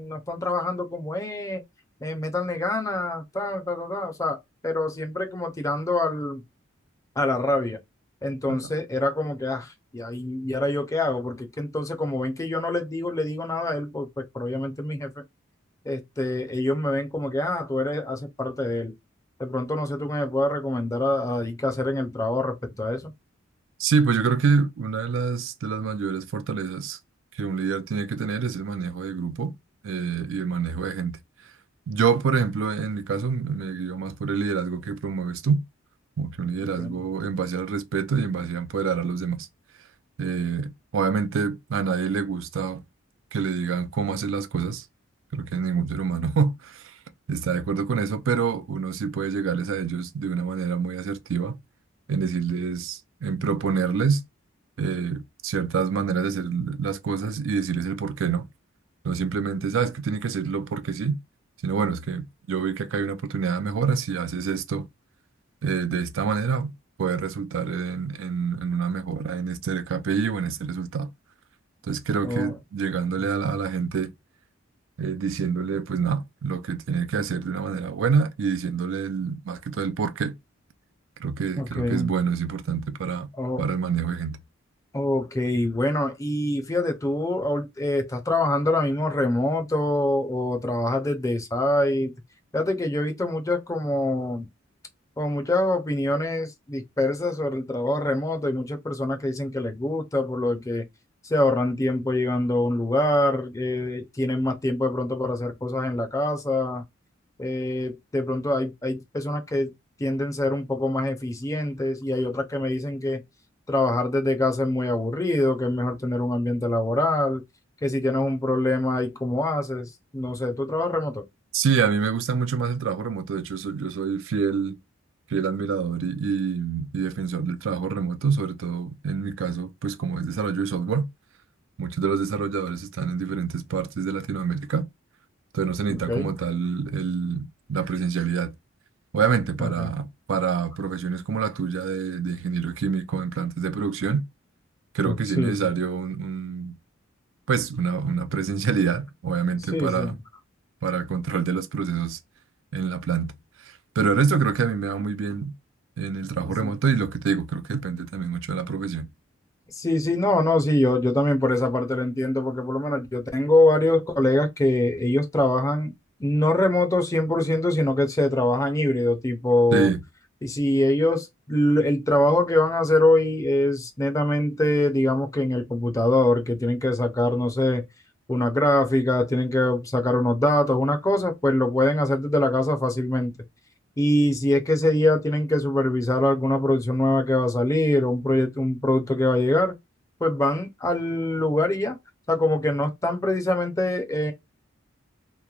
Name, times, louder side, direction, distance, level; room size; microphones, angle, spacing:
voice 1, 0.0-1.6 2.0-4.4 4.6-6.4 7.2-7.8 8.2-15.2 15.9-18.9 19.4-23.1 36.8-37.0 72.2-72.5 73.4-73.5 81.6-82.1 83.3-83.6 84.9-92.1 92.5-94.5 95.2-100.9 101.2-106.8 107.4-109.7 110.0-113.2 113.7-117.4 117.8-121.2 135.9-136.3 139.6-139.9 145.0-145.7 149.7-150.2 156.6-156.7 159.7-165.9 166.2-169.9 170.4-177.9 178.3-183.4 184.0-189.7 190.2-192.0 192.3-194.3, left 1 dB, 15° left, 0.5 m, -24 dB
voice 2, 23.8-27.0 27.3-29.5 29.8-31.2 31.9-35.6 36.2-39.5 40.2-42.8 43.3-44.8 45.3-47.0 47.3-51.6 52.1-54.2 54.8-58.5 59.0-61.2 61.6-64.9 65.6-66.7 67.0-71.1 71.8-74.1 75.0-80.3 81.2-83.3 83.6-84.4 121.5-124.8 125.3-131.1 131.8-134.9 135.5-138.5 139.1-144.2 144.9-146.7 147.5-150.2 150.8-152.2 152.7-153.4 153.6-155.5 156.0-159.1 169.7-170.0, right 6 dB, 75° right, 0.4 m, -26 dB
3.0 x 2.1 x 2.3 m
head